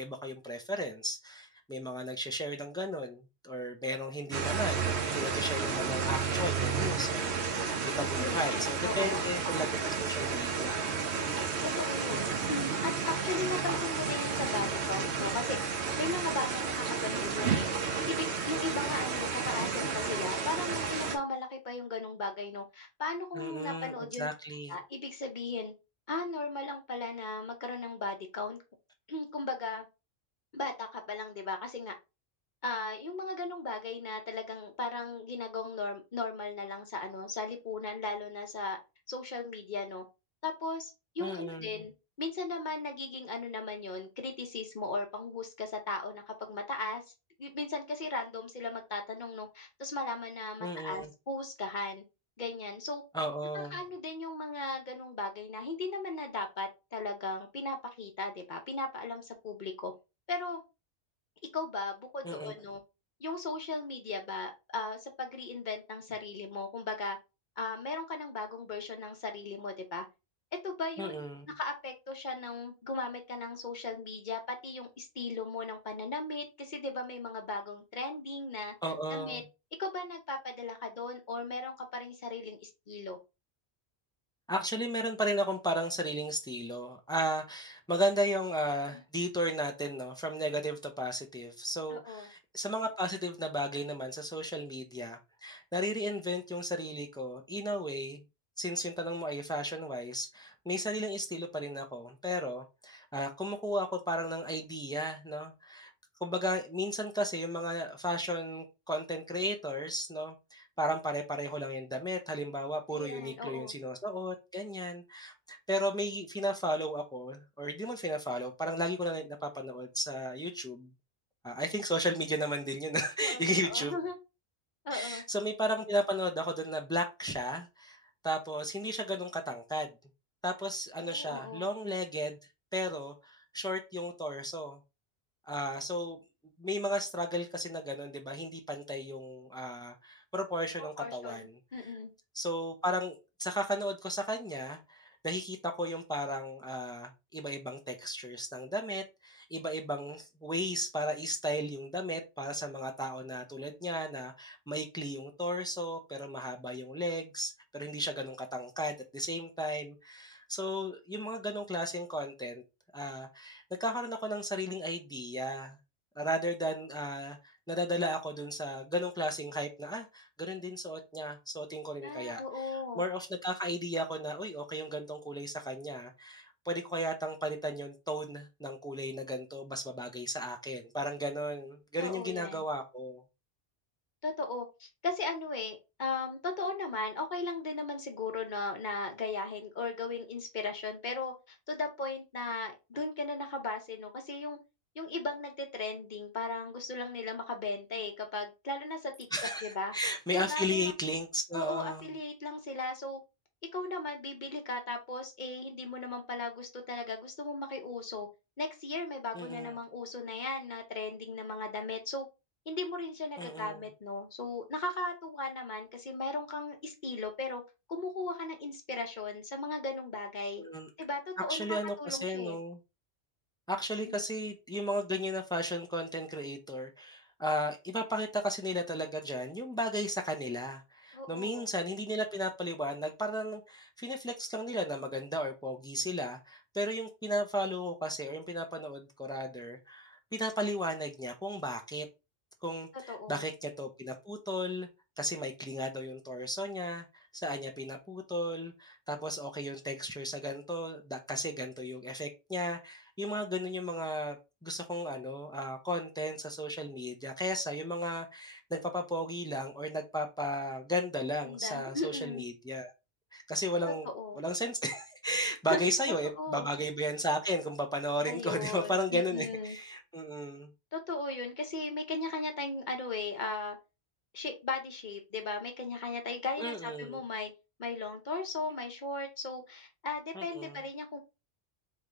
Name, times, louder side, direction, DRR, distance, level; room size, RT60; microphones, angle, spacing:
voice 1, 0.0-7.5 7.8-10.8 23.4-24.8 41.2-41.8 50.6-51.1 53.1-53.8 62.2-62.5 71.0-71.5 78.8-79.4 84.5-98.2 98.6-105.9 106.2-120.9 121.4-123.9 124.9-129.9 130.4-132.4 132.7-134.8 135.5-136.2 136.6-141.6 142.3-162.6 162.9-165.8 166.2-183.2 199.3-202.1 209.3-209.7 213.4-213.8 220.6-220.9 221.5-222.8 223.7-242.1 242.6-244.9 245.2-254.4 254.6-262.9 263.3-264.1 264.4-270.7 276.6-277.2 280.3-280.8, equal, 5° left, 4 dB, 0.5 m, -35 dB
sound 1, 4.3-21.2, right 5 dB, 90° right, 1.0 m, -32 dB
voice 2, 8.2-9.3 11.6-15.6 16.0-24.3 24.7-25.7 26.1-28.6 29.1-29.9 30.5-31.9 32.6-38.8 39.1-40.0 40.4-41.9 42.2-47.0 47.4-52.0 52.4-53.0 53.5-59.9 60.3-60.6 61.5-62.8 63.2-67.2 67.6-70.1 70.6-71.3 71.6-78.7 79.1-79.4 79.8-83.2 88.9-89.0 91.9-92.3 112.9-113.7 123.2-124.2 124.8-125.2 131.0-131.7 141.0-142.1 172.0-173.0 182.0-182.7 184.2-194.6 194.9-199.1 199.6-199.9 200.3-200.9 201.5-203.2 203.7-208.3 208.6-212.3 212.7-217.6 217.9-220.6 221.0-222.6 224.0-224.2 231.1-231.7 243.1-243.5 261.4-262.4 264.0-264.4 265.6-265.9 266.4-266.7 268.2-269.8 270.9-273.8 274.3-277.5 277.8-281.2, left 3 dB, 45° left, 4 dB, 1.1 m, -37 dB
3.6 x 3.2 x 3.8 m, 0.26 s
omnidirectional pair, 1.1 m